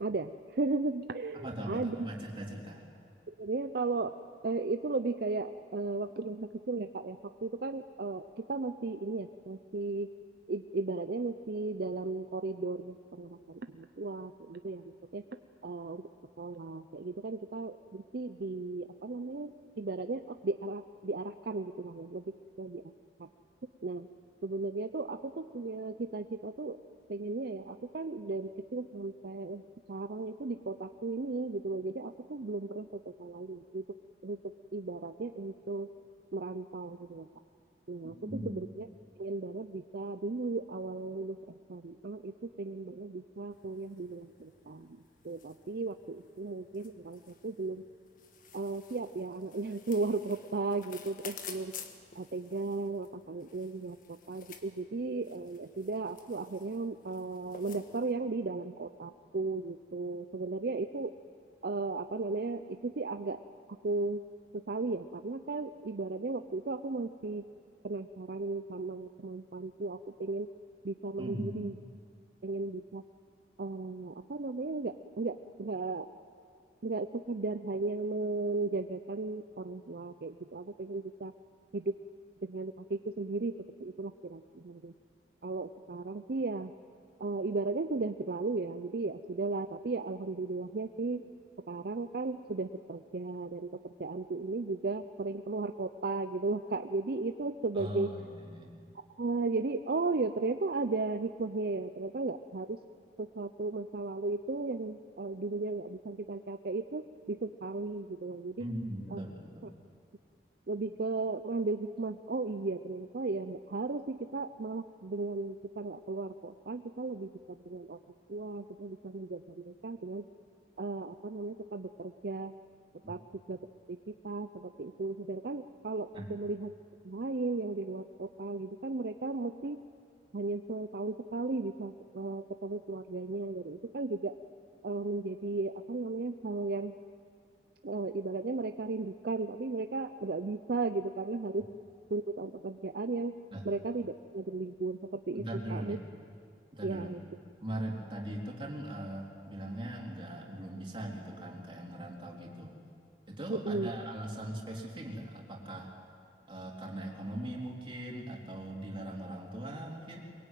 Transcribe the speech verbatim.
Ada. Apa tuh apa tuh? Ada. Coba cerita cerita. Sebenarnya kalau eh, itu lebih kayak eh, waktu masa kecil ya Kak ya. Waktu itu kan eh, kita masih ini ya, masih i- ibaratnya masih dalam koridor pengawasan orang tua kayak gitu ya. Maksudnya eh, untuk sekolah kayak gitu kan kita mesti di apa namanya ibaratnya oh, diarah, diarahkan gitu lah ya. Lebih ke diarahkan. Nah sebenarnya tuh aku tuh punya cita-cita tuh pengennya ya aku kan dari kecil sampai sekarang itu di kotaku ini gitu loh jadi aku tuh belum pernah ke kota lain untuk untuk ibaratnya untuk merantau gitu loh Kak. Nah aku tuh sebenarnya pengen banget bisa dulu awal lulus S M A itu pengen banget bisa kuliah di luar kota gitu. Tapi waktu itu mungkin orang tua tuh belum eh, siap ya anaknya keluar kota gitu terus belum eh, tega lepas anaknya di luar kota gitu jadi eh, ya sudah aku akhirnya eh, mendaftar yang di dalam kotaku gitu sebenarnya itu eh, apa namanya itu sih agak aku sesali ya karena kan ibaratnya waktu itu aku masih penasaran sama kemampuanku aku pengen bisa mandiri Hmm. pengen bisa eh, apa namanya nggak nggak nggak nggak sekedar hanya menjagakan orang tua kayak gitu aku pengen bisa hidup dengan kakiku sendiri seperti itulah kira-kira kalau sekarang sih ya eh, ibaratnya sudah berlalu ya jadi ya sudahlah tapi ya alhamdulillahnya sih sekarang kan sudah bekerja dan pekerjaanku ini juga sering keluar kota gitu loh Kak jadi itu sebagai Oh iya iya. ah, jadi oh ya ternyata ada hikmahnya ya ternyata nggak harus sesuatu masa lalu itu yang eh, dulunya nggak bisa kita capai itu disesali gitu loh jadi Hmm, eh, betul betul. lebih ke ngambil hikmah oh iya ternyata ya nggak harus sih kita malah dengan kita nggak keluar kota kita lebih dekat dengan orang tua kita bisa menjaga mereka dengan eh, apa namanya tetap bekerja tetap juga beraktivitas seperti itu sedangkan kalau aku Nah, melihat lain yang di luar kota gitu kan mereka mesti hanya setahun sekali bisa eh, ketemu keluarganya dan itu kan juga eh, menjadi apa namanya hal yang eh, ibaratnya mereka rindukan tapi mereka nggak bisa gitu karena harus tuntutan pekerjaan yang mereka nah, tidak bisa berlibur seperti itu bentar dulu Kak. nih. Bentar Ya, dulu. Kemarin tadi itu kan eh, bilangnya nggak belum bisa gitu kan kayak ngerantau gitu. Itu ada mm-mm. alasan spesifik nggak? Apakah eh, karena ekonomi mungkin atau dilarang orang tua mungkin?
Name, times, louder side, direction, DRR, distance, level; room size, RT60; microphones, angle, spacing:
voice 1, 0.0-2.1 3.4-4.2 4.4-10.1 10.5-15.2 15.6-16.0 16.4-22.8 23.2-23.3 23.8-24.1 24.4-26.8 27.1-29.6 29.9-33.9 34.2-34.4 34.7-35.9 36.3-37.3 37.9-38.9 39.2-47.8 48.5-51.7 52.2-61.1 61.6-63.4 63.8-64.2 64.5-67.4 67.8-70.5 70.8-71.7 72.4-73.0 73.6-76.1 76.8-81.3 81.7-82.0 82.4-83.5 83.8-84.9 85.4-86.7 87.2-91.2 91.7-98.1 99.2-102.8 103.2-107.0 107.3-108.7 109.1-109.2 110.7-118.0 118.3-120.3 120.8-122.5 123.1-123.2 123.5-123.6 123.9-124.0 124.2-126.7 127.0-129.8 130.3-134.3 134.8-136.9 137.8-141.6 142.1-143.3 143.6-145.4 145.7-146.0 146.8-147.2 153.5-153.9, right 3 dB, 55° right, 9 dB, 0.6 m, -35 dB
voice 2, 1.4-2.8 38.2-38.5 71.2-71.7 97.7-98.9 108.6-109.7 126.1-126.3 143.5-143.7 145.3-146.0 146.7-147.2 147.6-152.8 153.3-155.9 156.5-160.2, right 1 dB, 30° right, -1 dB, 3.7 m, -40 dB
sound 1, 43.5-58.1, left 6 dB, 50° left, 1.6 m, -52 dB
23.0 x 22.5 x 9.2 m, 2.4 s
head